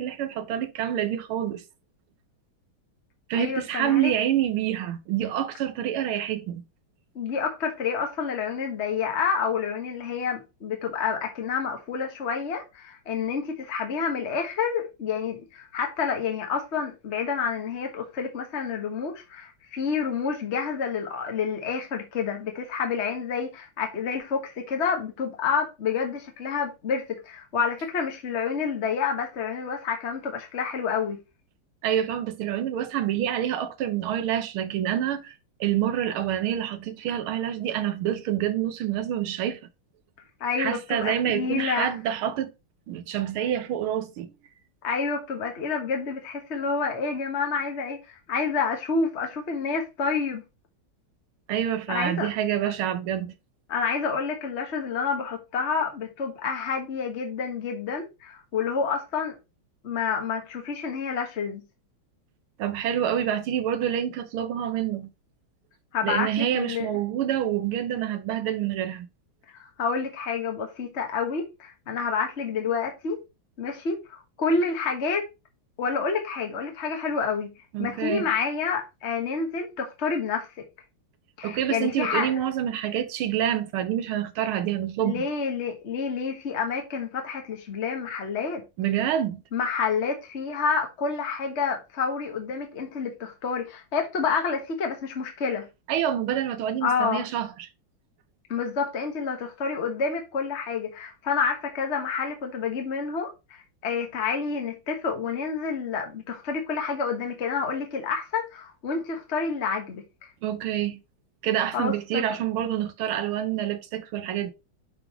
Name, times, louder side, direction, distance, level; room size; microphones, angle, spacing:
voice 1, 0.0-1.6 3.3-6.6 31.8-35.3 35.6-39.6 40.6-42.5 42.9-44.3 51.5-53.3 62.6-65.1 66.0-69.1 77.7-78.3 81.4-85.2 88.8-89.4 95.9-97.7 110.4-111.0 111.4-114.5, right 10 dB, 85° right, 1.7 m, -27 dB
voice 2, 3.3-4.1 7.1-31.2 40.4-41.9 44.8-50.4 51.9-52.3 53.7-59.3 59.8-61.6 65.9-66.9 69.5-73.2 73.6-75.3 75.8-77.5 77.8-80.5 81.4-82.4 85.0-88.6 89.5-95.7 96.8-97.3 98.5-110.0 111.7-112.2, left 5 dB, 35° left, 1.4 m, -29 dB
10.5 x 3.9 x 3.0 m
omnidirectional pair, 2.3 m